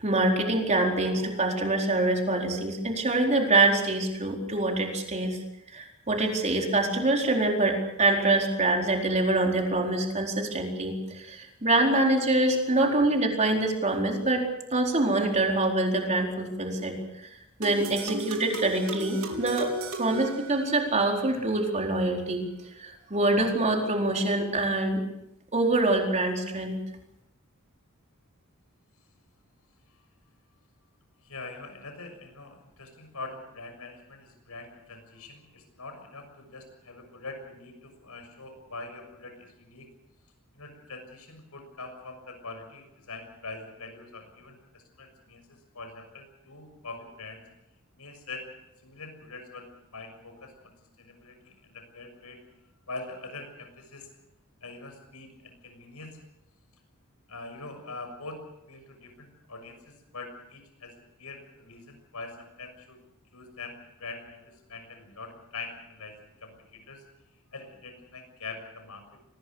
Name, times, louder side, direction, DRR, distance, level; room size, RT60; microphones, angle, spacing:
voice 1, 0.0-5.4 5.7-17.3 17.6-19.7 20.0-22.5 22.8-25.0 25.5-26.8, right 2 dB, 30° right, 1 dB, 4.4 m, -25 dB
sound 1, 17.6-21.1, right 2 dB, 75° right, 4.1 m, -35 dB
voice 2, 31.2-39.9 40.5-47.4 48.0-48.5 48.8-52.4 52.9-54.1 54.6-56.2 57.3-63.0 63.3-67.0 67.5-69.1, left 3 dB, 85° left, 6 dB, 6.6 m, -43 dB
25.0 x 20.0 x 6.5 m, 0.87 s
head